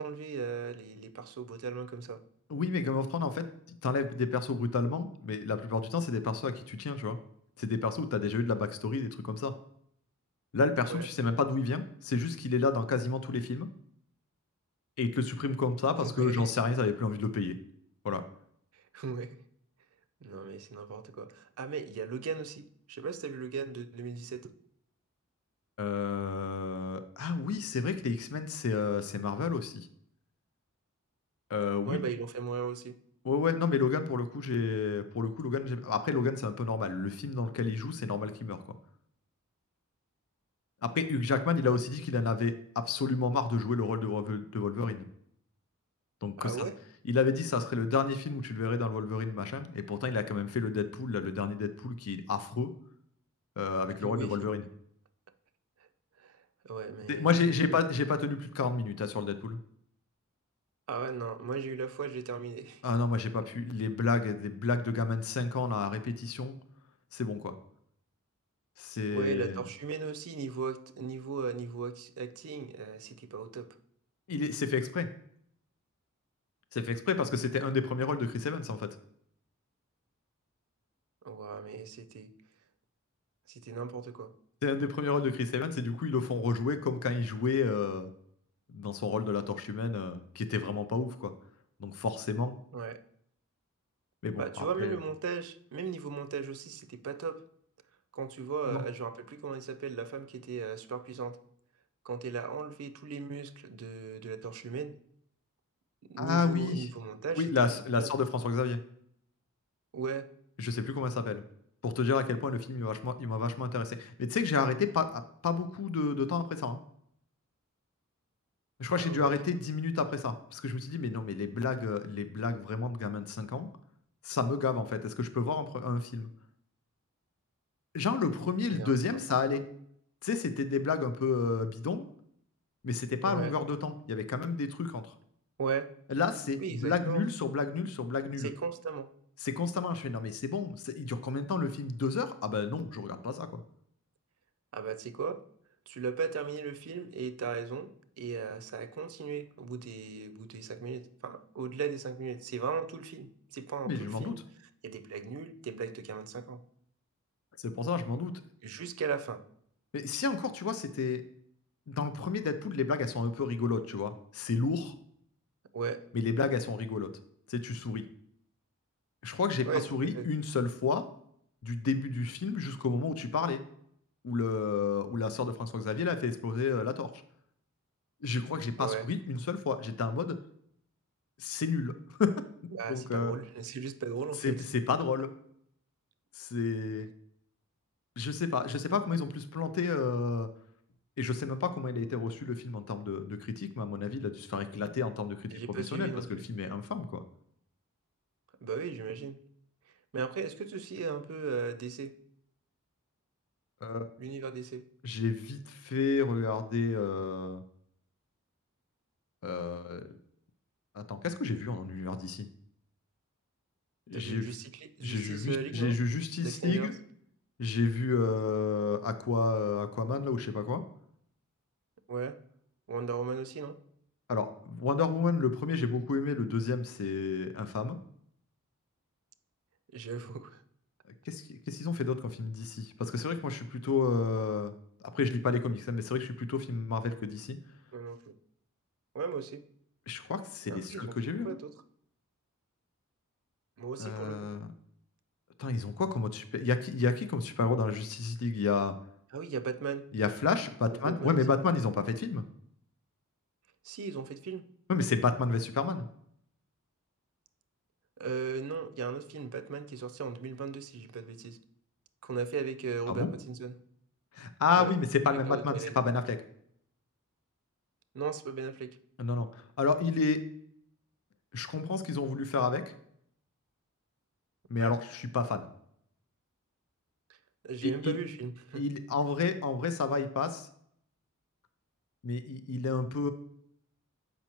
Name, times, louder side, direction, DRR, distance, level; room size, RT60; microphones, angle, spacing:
voice 1, 0.0-2.2 10.9-11.1 16.0-16.5 18.9-19.4 20.2-24.5 31.9-33.0 46.4-46.8 54.0-54.4 56.2-56.4 56.6-57.3 57.7-57.8 60.9-62.8 69.1-73.7 81.2-82.3 83.5-84.3 92.7-93.0 94.4-97.4 98.1-101.4 102.1-105.0 106.1-107.4 108.0-108.1 109.9-110.3 118.9-119.3 128.7-129.2 129.5-129.6 133.2-133.5 135.6-135.9 136.6-137.2 138.4-139.1 144.7-145.4 145.9-147.9 148.2-154.4 154.8-156.6 158.6-159.4 165.7-166.0 169.7-170.3 178.8-179.1 182.7-184.6 195.5-196.4 198.6-199.4 200.1-202.2 204.2-204.9 214.1-216.0 216.4-217.0 222.1-222.4 222.9-223.8 229.9-230.6 237.9-238.3 239.1-239.6 240.7-241.2 241.4-241.7 243.8-244.5 249.3-250.1 250.9-251.4 253.8-254.6 258.2-261.6 262.2-263.7 264.7-264.9 265.5-265.9 268.1-269.0 274.8-275.0 277.6-278.8, right 5 dB, 80° right, 13 dB, 0.5 m, -37 dB
voice 2, 2.5-3.4 3.8-7.2 7.6-9.5 10.5-13.7 15.0-17.6 18.0-18.2 25.8-29.9 31.5-32.0 33.2-38.6 40.8-45.1 46.2-46.7 47.0-52.7 53.6-54.7 57.1-59.6 62.8-66.6 67.1-67.5 68.8-69.6 74.3-75.1 76.7-78.9 84.6-88.1 88.7-91.3 91.8-92.6 94.2-95.0 98.7-98.8 106.2-106.9 107.4-108.8 110.6-111.4 111.8-116.8 118.8-123.7 124.2-126.3 127.9-129.6 130.2-132.1 132.8-135.1 136.1-138.5 139.4-143.6 153.9-154.3 157.6-158.4 159.9-161.2 161.9-164.9 166.1-167.1 167.5-168.0 169.2-171.1 171.6-173.6 174.2-177.1 178.2-180.4 181.4-181.9 182.2-182.3 182.9-183.3 184.4-185.3 186.4-187.1 188.2-190.5 191.2-197.2 203.8-204.1 205.0-207.6 209.4-210.0 210.9-212.5 214.1-214.4 215.0-216.9 217.6-220.8 224.3-228.0 231.3-234.7 235.1-237.6 240.1-241.6 244.0-244.7 245.6-249.0 250.1-252.4 254.9-256.1 263.1-263.3 264.3-266.4 269.2-269.5 269.8-270.4 271.5-272.8 274.7-275.7 277.8-278.2 278.7-280.7 282.2-283.3, left 4 dB, 90° left, 11 dB, 0.5 m, -31 dB
7.0 x 5.2 x 2.9 m, 0.66 s
head